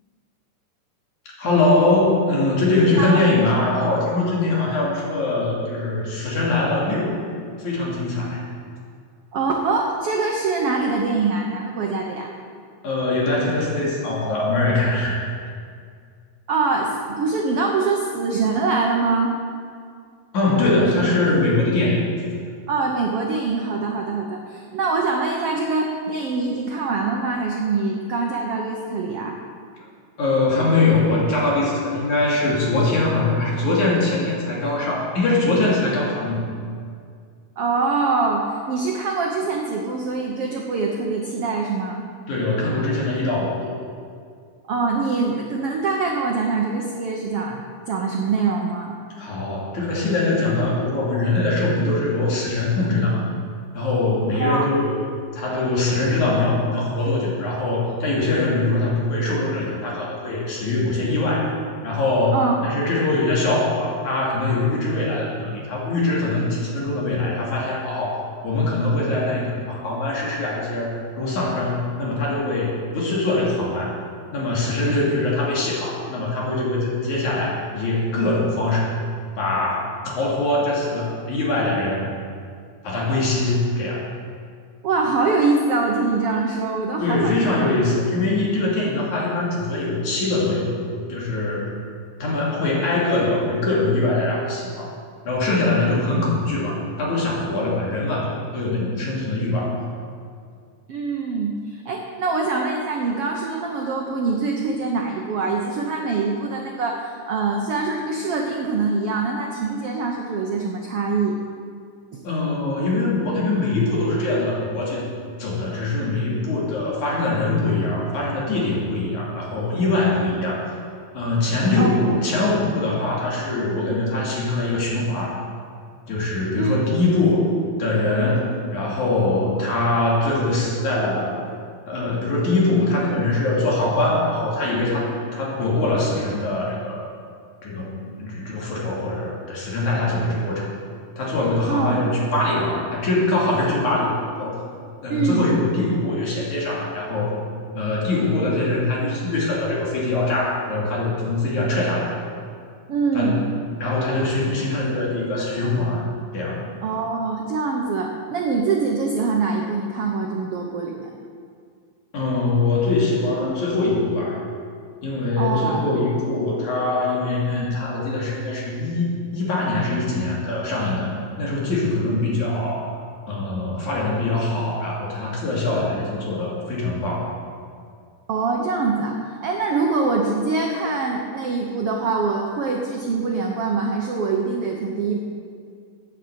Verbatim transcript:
Hello，嗯，最近有去看电影吗？然后听说最近好像出了就是《死神来了六》，非常精彩。哦，这个是哪里的电影啊？哪个国家的呀？呃，United States of America。哦，死不是，你刚不是说《死神来了》吗？嗯，对的，它是美国的电影。哦，美国电影。好的，好的，好的。那我想问一下，这个电影你已经看完了吗？还是你刚加到 list 里啊？呃，还没有，我加到 list，应该是昨天，好像还是昨天还是前天才刚上，应该是昨天才刚上映的。哦，你是看过之前几部，所以对这部也特别期待，是吗？对，我看过之前的一到五部。哦，你能大概跟我讲讲这个系列是讲讲了什么内容吗？好，这个系列就讲的，比如说我们人类的寿命都是由死神控制的嘛。然后每个人就他就死神知道你要能活多久，然后但有些人比如说他不会寿终正寝，他可能会死于某些意外，然后哦，但是这时候有些小伙他可能有预知未来的能力，他预知可能几十分钟的未来，他发现哦我们可能会在那个地方航班失事啊这些中丧生，那么他就会不去坐这个航班，那么死神就觉得他被洗脑了，那么他会就会接下来以各种方式把逃脱这次意外的人把他归西，这样。哇，好有意思啊！我听你这样说，我都好对，非想去看。常有意思。因为一这个电影的话，一般主角有七个队友，就是他们会挨个的被各种意外的然后洗脑，然后剩下的人就很恐惧嘛，他都想活着嘛，人嘛都有那种生存的欲望。嗯，哎，那我想问一下，你刚刚说了那么多部，你最推荐哪一部啊？以及说它每一部的那个，呃，虽然说这个设定可能一样，但它情节上是不是有一些什么差异？呃，因为我感觉每一步都是这样的逻辑走的，只是每一步的发生的人不一样，发生的地点不一样，然后意外不一样。呃，前六部、哦，前五部的话，它是我感觉它形成了一个循环，就是比如说第一部的人，然后他最后死在了，呃，比如说第一部他那个人是要坐航班，然后他以为他他躲过了死神的这个这个这这个复仇，或者对死神带他走的这个过程，他坐那个航班哦，去巴黎玩，啊这刚好是去巴黎，然后呃最后一部第五部就衔接上了，然后呃第五部的这个人他预预测到这个飞机要炸了，然后他就从飞机上撤下来了，他嗯，然后他就形形成一个一个循环，这样。哦，这样子，那你自己最喜欢哪一部？你看过这么多部里面？嗯，我最喜欢最后一部吧，因为最后一哦，部它因为嗯它我记得是应该是一一八年还是一几年的上映的，那时候技术可能比较呃发展的比较好，然后它特效也都做的非常棒。哦，这样子啊。哎，那如果我直接看那一部的话，我会剧情不连贯吗？还是我一定得从第一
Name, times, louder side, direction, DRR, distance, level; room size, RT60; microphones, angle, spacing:
voice 1, 1.4-7.2 7.6-8.4 12.8-15.2 20.3-22.1 30.2-36.5 42.3-43.7 49.2-53.2 53.7-55.1 55.3-61.5 61.8-68.2 68.4-73.9 74.3-78.9 79.4-82.1 82.8-84.1 87.0-90.8 91.1-91.7 92.2-94.9 95.3-99.8 112.2-115.0 115.4-120.7 121.1-125.4 126.1-127.5 127.8-131.4 131.9-137.1 137.6-140.7 141.2-144.5 145.0-147.3 147.7-152.2 153.1-153.5 153.8-156.0 156.3-156.6 162.1-164.4 165.0-173.0 173.3-177.3, left 2 dB, 60° left, -4 dB, 3.8 m, -22 dB
voice 2, 9.3-12.3 16.5-19.3 22.7-29.4 37.6-42.0 44.6-49.0 54.4-54.7 62.3-62.7 74.8-74.9 84.8-87.6 100.9-111.4 112.1-112.2 121.8-122.1 126.5-126.7 141.7-142.0 145.1-145.5 152.9-153.4 156.8-161.1 165.4-165.8 172.1-172.2 178.3-185.2, right 4 dB, 75° right, 1 dB, 1.3 m, -24 dB
11.0 x 9.0 x 8.0 m, 2.2 s
omnidirectional pair, 4.1 m